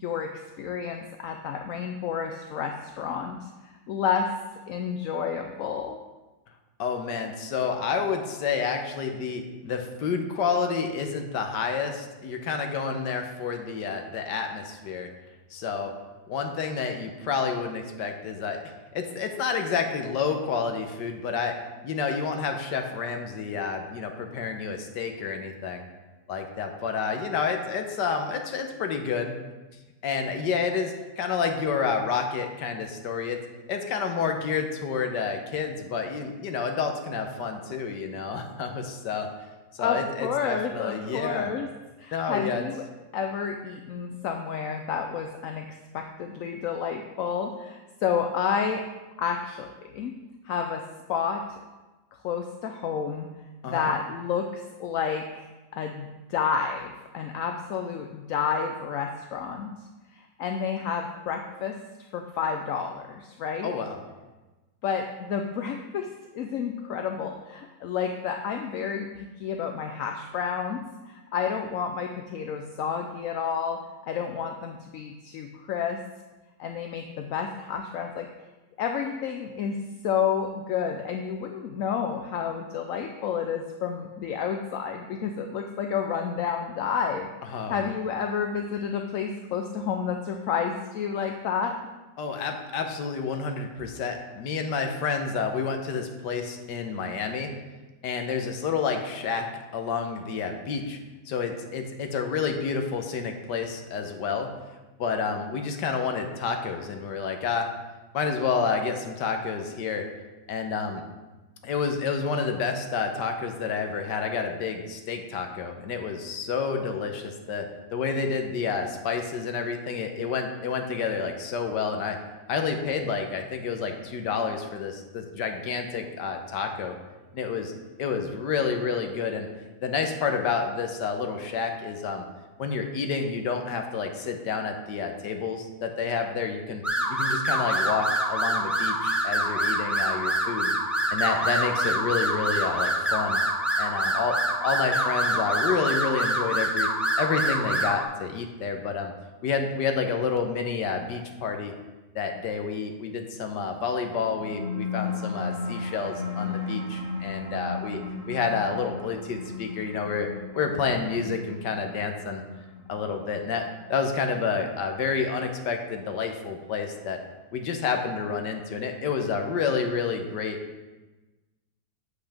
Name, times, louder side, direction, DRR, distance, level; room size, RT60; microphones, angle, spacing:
voice 1, 0.0-4.3 4.7-6.0 39.8-41.7 42.0-42.8 43.1-48.8 49.2-50.2 50.4-51.6 52.2-53.3 53.6-59.7 60.1-61.8 62.1-63.7 64.8-76.0 76.6-78.3 78.8-79.8 80.0-91.7, left 7 dB, 70° left, 5 dB, 0.8 m, -30 dB
voice 2, 6.8-15.1 15.5-15.9 16.3-21.6 21.8-25.8 26.3-29.3 30.0-33.4 33.7-39.3 39.7-41.5 42.1-42.6 53.6-53.9 63.6-64.0 87.4-87.9 92.2-97.5 98.0-99.5 99.7-101.0 101.2-104.5 105.0-107.7 108.1-110.1 110.5-111.0 111.6-122.2 122.5-127.0 127.3-127.7 128.0-129.5 129.8-132.3 132.6-136.8 137.1-140.7 141.1-143.4 143.8-144.4 144.6-146.9 147.2-149.1 149.4-151.7 152.1-158.0 158.3-160.3 160.5-162.4 162.9-167.2 167.5-170.6, left 6 dB, 90° left, 5 dB, 1.5 m, -29 dB
sound 1, 136.8-148.0, right 1 dB, ahead, 0.4 m, -26 dB
sound 2, 154.1-165.1, left 4 dB, 65° right, 3.3 m, -35 dB
8.3 x 7.9 x 3.5 m, 1.1 s
omnidirectional pair, 1.8 m